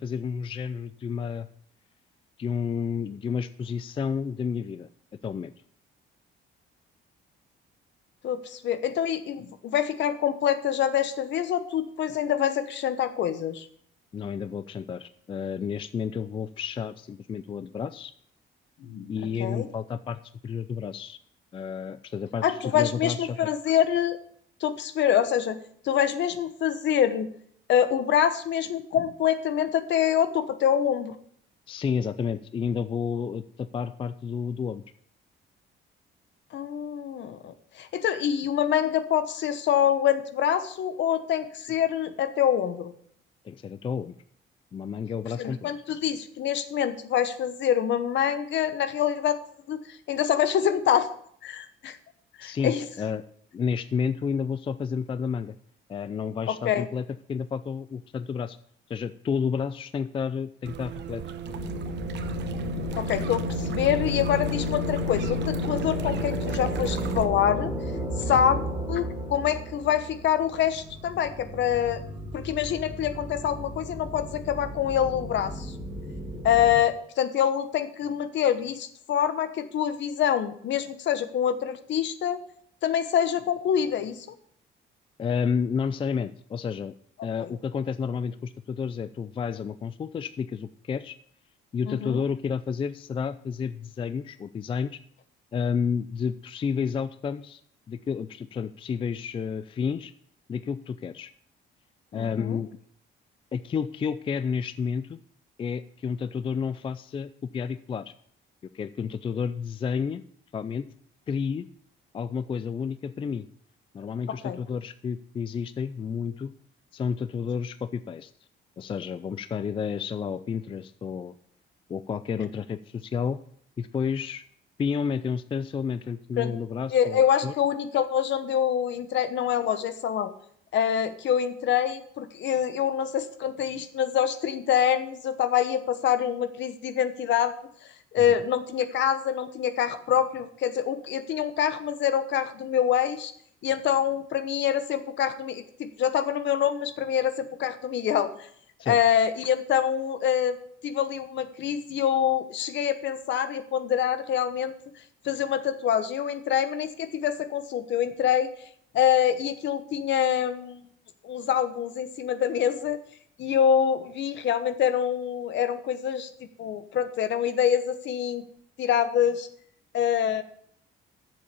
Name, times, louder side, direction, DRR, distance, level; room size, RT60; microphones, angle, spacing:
voice 1, 0.0-1.5 2.4-4.9 5.2-5.5 14.1-18.1 19.1-21.2 21.5-23.4 31.7-34.8 43.4-44.1 44.7-45.7 52.4-53.2 53.5-55.6 55.9-58.6 58.9-61.2 68.2-68.4 85.2-86.9 87.2-91.2 91.7-95.0 95.5-97.6 97.9-100.1 100.5-101.3 102.1-102.7 103.5-105.2 105.6-108.1 108.7-110.2 110.5-110.9 111.3-111.7 112.1-113.5 113.9-116.5 116.9-118.3 118.8-121.3 121.9-123.4 123.8-124.4 124.8-127.5 138.2-138.3 148.8-149.0, left 6 dB, 25° left, 13 dB, 0.3 m, -31 dB
voice 2, 8.2-13.7 18.8-19.7 22.4-24.2 24.6-25.6 25.8-27.3 27.7-31.1 36.5-42.9 45.4-49.4 49.7-49.8 50.1-51.1 51.4-52.0 52.4-52.9 56.5-56.8 62.8-67.7 68.3-72.0 72.3-75.7 76.4-82.4 82.8-84.3 87.4-87.5 91.9-92.2 102.1-102.6 114.3-114.6 122.4-122.5 126.4-126.5 126.9-130.3 130.7-137.5 138.1-143.3 143.6-148.5 148.9-150.6 150.8-154.7 155.2-158.5 158.9-160.9 161.2-163.0 163.4-166.3 166.6-168.4 168.8-169.5 169.9-170.4, left 9 dB, 65° left, 12 dB, 1.0 m, -25 dB
sound 1, 60.6-67.3, right 8 dB, 60° right, 0.9 m, -35 dB
sound 2, 61.4-76.8, left 2 dB, 20° right, 2.1 m, -33 dB
7.5 x 7.1 x 8.3 m, 0.64 s
cardioid pair, 145°, 20 cm